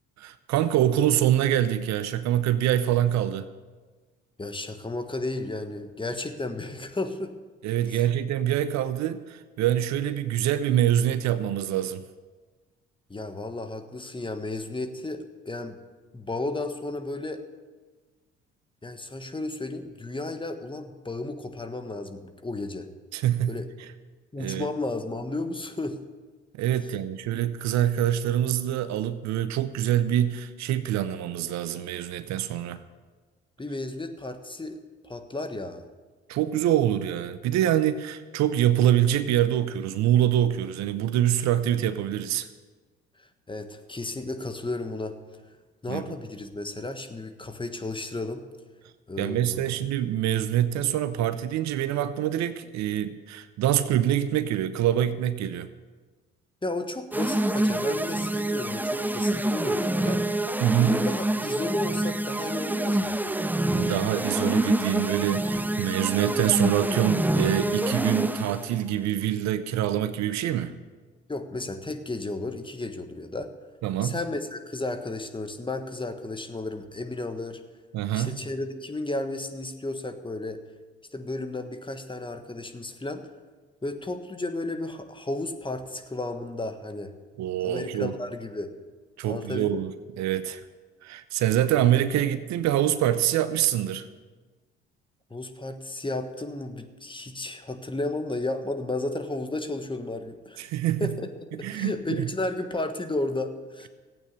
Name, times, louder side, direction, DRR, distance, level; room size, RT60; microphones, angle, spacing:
voice 1, 0.2-3.5 7.6-12.0 23.1-23.9 24.4-24.7 26.5-32.8 36.3-42.5 45.9-46.0 49.2-55.7 60.6-61.0 63.7-70.8 73.8-74.2 77.9-78.4 87.4-88.1 89.2-90.6 91.0-94.1 100.6-101.1 101.5-102.3, right 11 dB, 65° right, 12 dB, 0.8 m, -25 dB
voice 2, 4.4-7.3 7.9-8.0 13.1-15.8 16.1-17.4 18.8-22.9 23.5-23.7 24.3-26.0 33.6-34.8 35.0-35.9 43.5-45.2 45.8-48.4 49.1-49.7 56.6-60.2 60.9-63.2 71.3-73.5 74.0-77.6 78.1-80.6 81.1-83.2 83.8-87.1 87.6-88.7 89.3-89.8 95.3-100.6 101.0-103.9, left 2 dB, 15° left, 7 dB, 1.4 m, -33 dB
sound 1, 57.1-68.7, right 1 dB, 5° right, 0.6 m, -26 dB
14.5 x 9.0 x 6.7 m, 1.4 s
hypercardioid pair, 55°, 30 cm